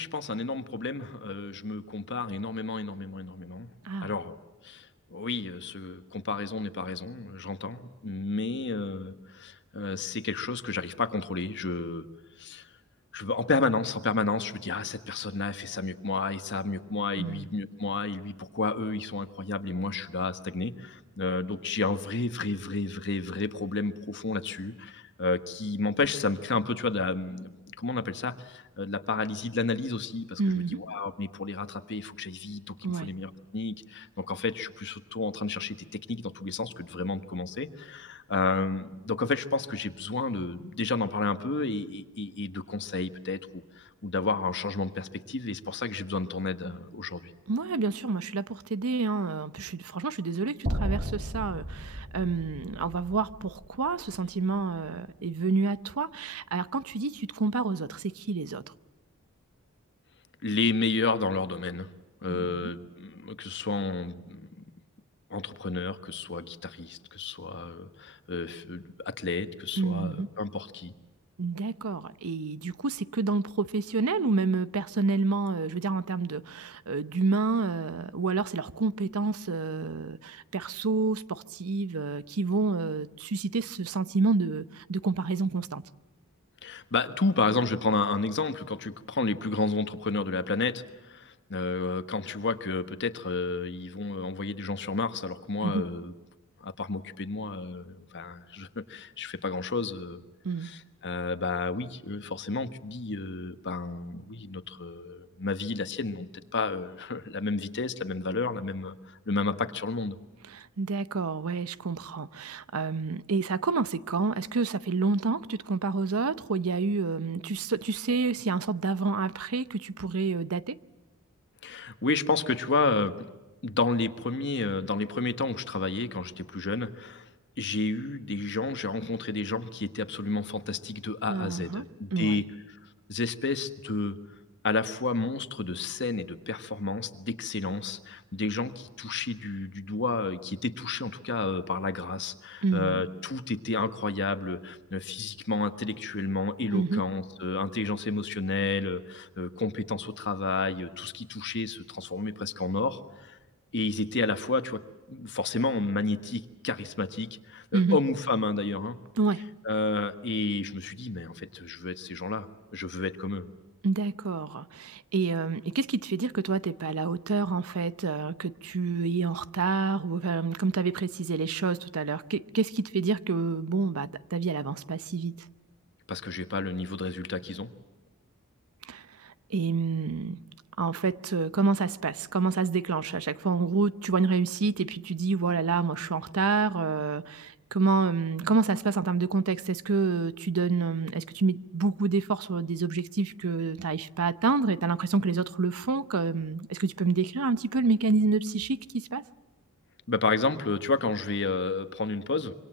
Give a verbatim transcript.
Je pense un énorme problème, euh, je me compare énormément, énormément, énormément. Ah. Alors, oui, ce comparaison n'est pas raison, j'entends, mais euh, euh, c'est quelque chose que j'arrive pas à contrôler. Je, je, en permanence, en permanence, je me dis, ah, cette personne-là, elle fait ça mieux que moi, et ça mieux que moi, et lui mieux que moi, et lui, pourquoi eux, ils sont incroyables, et moi, je suis là à stagner. Euh, donc, j'ai un vrai, vrai, vrai, vrai, vrai problème profond là-dessus, euh, qui m'empêche, ça me crée un peu, tu vois, de la, comment on appelle ça, euh, de la paralysie de l'analyse aussi, parce que mmh. je me dis, waouh, mais pour les rattraper, il faut que j'aille vite, donc il me ouais. faut les meilleures techniques. Donc en fait, je suis plus surtout en train de chercher des techniques dans tous les sens que de vraiment de commencer. Euh, donc en fait, je pense que j'ai besoin de déjà d'en parler un peu et, et, et de conseils peut-être, ou, ou d'avoir un changement de perspective, et c'est pour ça que j'ai besoin de ton aide euh, aujourd'hui. Ouais, bien sûr, moi je suis là pour t'aider, hein. En plus, je suis, franchement, je suis désolée que tu traverses ça. Euh, euh, on va voir pourquoi ce sentiment euh, est venu à toi. Alors quand tu dis tu te compares aux autres, c'est qui les autres? Les meilleurs dans leur domaine, euh, que ce soit en entrepreneur, que ce soit guitariste, que ce soit euh, euh, athlète, que ce soit euh, Mhm. n'importe qui. D'accord. Et du coup, c'est que dans le professionnel ou même personnellement, euh, je veux dire en termes de euh, d'humain, euh, ou alors c'est leurs compétences euh, perso, sportives, euh, qui vont euh, susciter ce sentiment de, de comparaison constante. Bah, tout, par exemple, je vais prendre un, un exemple. Quand tu prends les plus grands entrepreneurs de la planète, euh, quand tu vois que peut-être euh, ils vont euh, envoyer des gens sur Mars, alors que moi, Mhm. euh, à part m'occuper de moi, euh, enfin, je, je fais pas grand-chose. euh, Mhm. euh, bah oui, euh, forcément, tu te dis, euh, ben oui, notre, euh, ma vie, la sienne n'ont peut-être pas euh, la même vitesse, la même valeur, la même, le même impact sur le monde. D'accord, ouais, je comprends. Euh, et ça a commencé quand? Est-ce que ça fait longtemps que tu te compares aux autres ou il y a eu, euh, tu, sais- tu sais s'il y a une sorte d'avant-après que tu pourrais euh, dater? Oui, je pense que tu vois, euh, dans les premiers, euh, dans les premiers temps où je travaillais, quand j'étais plus jeune, j'ai eu des gens, j'ai rencontré des gens qui étaient absolument fantastiques de A à Z. Mhm. Ouais. Des espèces de, à la fois monstres de scène et de performance, d'excellence, des gens qui touchaient du, du doigt, euh, qui étaient touchés en tout cas euh, par la grâce. Mhm. Euh, tout était incroyable, euh, physiquement, intellectuellement, Mhm. éloquence, euh, intelligence émotionnelle, euh, compétence au travail, euh, tout ce qui touchait se transformait presque en or. Et ils étaient à la fois, tu vois, forcément magnétiques, charismatiques, euh, Mhm. hommes ou femmes hein, d'ailleurs. hein. Ouais. Euh, et je me suis dit, mais en fait, je veux être ces gens-là, je veux être comme eux. D'accord. Et, euh, et qu'est-ce qui te fait dire que toi, t'es pas à la hauteur, en fait, euh, que tu es en retard, ou enfin, comme tu avais précisé les choses tout à l'heure, qu'est- qu'est-ce qui te fait dire que, bon, bah, ta ta vie, elle avance pas si vite? Parce que j'ai pas le niveau de résultat qu'ils ont. Et hum, en fait, euh, comment ça se passe? Comment ça se déclenche? À chaque fois, en gros, tu vois une réussite et puis tu dis, voilà, là, moi, je suis en retard. euh, comment, hum, comment ça se passe en termes de contexte? Est-ce que euh, tu donnes, hum, est-ce que tu mets beaucoup d'efforts sur des objectifs que tu n'arrives pas à atteindre et tu as l'impression que les autres le font? comme- Est-ce que tu peux me décrire un petit peu le mécanisme psychique qui se passe? Bah, par exemple, tu vois, quand je vais euh, prendre une pause,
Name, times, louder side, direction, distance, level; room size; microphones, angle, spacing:
voice 1, 0.0-3.7 4.0-4.4 4.6-12.1 12.4-12.7 13.1-47.3 60.4-61.9 62.2-64.6 65.3-70.9 86.6-96.1 96.6-100.2 100.6-110.2 121.6-123.3 123.6-127.3 127.6-132.5 133.1-134.2 134.6-153.4 153.7-159.0 159.6-163.5 176.1-177.7 200.1-202.5, left 3 dB, 55° left, 1.4 m, -31 dB
voice 2, 30.4-30.8 32.8-33.1 47.5-58.6 62.3-62.7 69.8-70.3 71.4-85.8 95.6-95.8 100.4-100.7 110.5-120.8 131.3-131.8 132.1-132.4 142.6-143.0 146.7-147.0 157.7-158.0 159.2-159.4 163.8-175.3 178.9-179.0 179.5-180.4 180.8-198.8 199.1-199.2, right 4 dB, 85° right, 0.8 m, -28 dB
sound 1, 50.7-54.8, equal, 40° right, 3.3 m, -35 dB
26.5 x 24.5 x 7.6 m
head